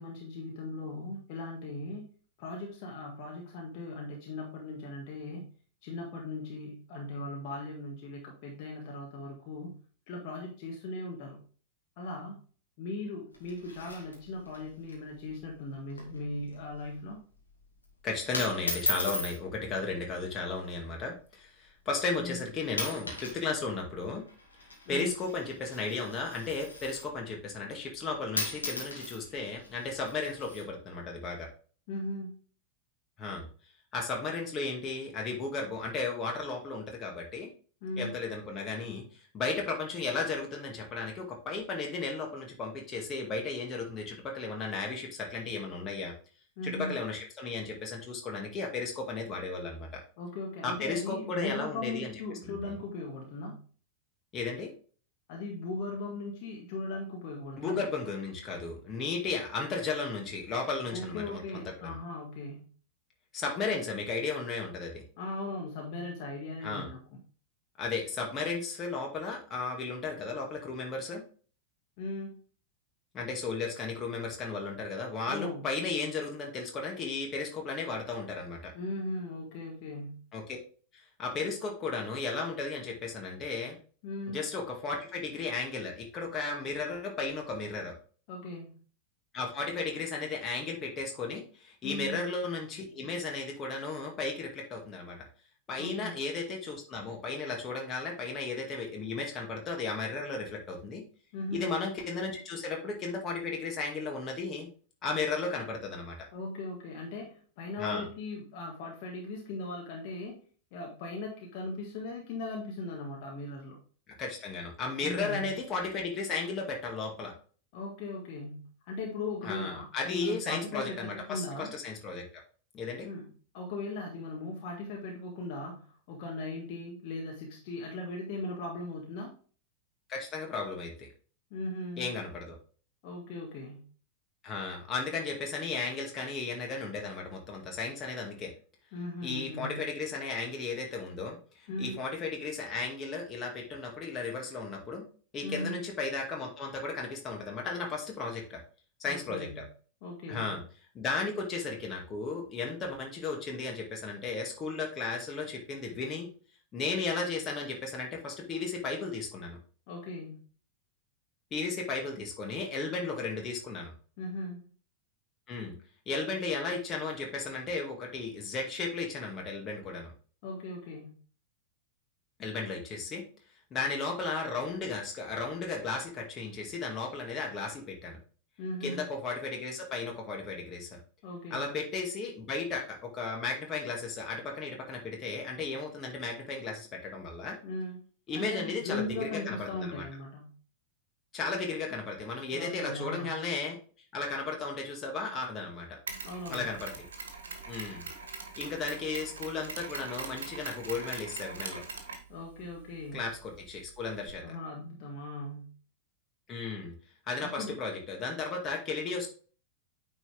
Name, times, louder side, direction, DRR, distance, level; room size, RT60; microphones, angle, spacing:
voice 1, 0.0-2.1 2.4-5.5 5.8-9.7 10.1-11.4 12.0-12.4 12.8-17.2 22.1-22.4 24.9-25.1 31.9-32.4 37.8-38.2 46.6-47.0 50.2-53.6 55.3-57.8 60.9-62.7 65.2-67.2 72.0-72.4 75.3-75.7 78.7-80.2 84.0-84.4 88.3-88.8 91.8-92.2 95.8-96.2 101.3-101.7 106.3-110.4 110.7-113.8 115.0-115.5 117.7-121.7 123.0-123.3 123.5-129.3 131.5-132.1 133.0-133.9 138.9-139.7 141.7-142.0 145.4-145.8 149.0-149.6 150.0-150.6 159.9-160.4 164.2-164.7 170.4-171.2 178.6-179.1 181.2-181.7 187.6-188.1 188.3-190.5 192.5-193.3 196.2-196.7 202.3-203.2 204.4-205.7 207.4-207.8, left 2 dB, 45° left, -1 dB, 1.7 m, -38 dB
sound 1, 13.3-14.6 14.9-15.0 15.3-15.5 15.9-16.2 16.6-16.8 17.6-17.8 18.3-19.4 20.4-20.7 21.3-21.4 22.1-22.4 22.7-23.4 23.7-27.2 28.0-28.1 28.3-30.6, left 2 dB, 80° left, 1.6 m, -37 dB
voice 2, 18.0-24.2 24.9-31.5 33.2-33.5 33.9-37.5 38.0-46.1 46.6-49.9 50.6-52.1 52.4-52.6 54.3-54.7 57.6-62.0 63.3-65.0 66.6-66.9 67.8-71.2 73.1-78.7 80.3-80.6 81.2-83.8 84.3-87.9 89.3-95.2 95.7-101.0 101.5-104.7 105.0-106.1 107.8-108.1 114.1-117.3 119.4-122.2 122.7-123.1 130.1-131.1 132.0-132.6 134.4-138.5 139.2-145.0 145.3-148.6 149.0-149.6 150.3-150.6 150.9-156.3 156.7-159.6 161.5-163.9 165.5-165.8 166.1-170.1 172.4-173.2 173.7-178.2 178.8-181.0 181.5-187.6 188.3-190.0 191.3-193.8 194.1-196.0 196.5-197.0 197.7-198.1 198.6-201.8 203.1-204.4 206.5-206.9 207.3-209.3, left 4 dB, 25° left, -1 dB, 2.1 m, -35 dB
Mechanisms, 196.1-204.3, right 4 dB, 65° right, 1.3 m, -42 dB
9.2 x 4.2 x 3.5 m, 0.40 s
figure-of-eight pair, 90°, 0 cm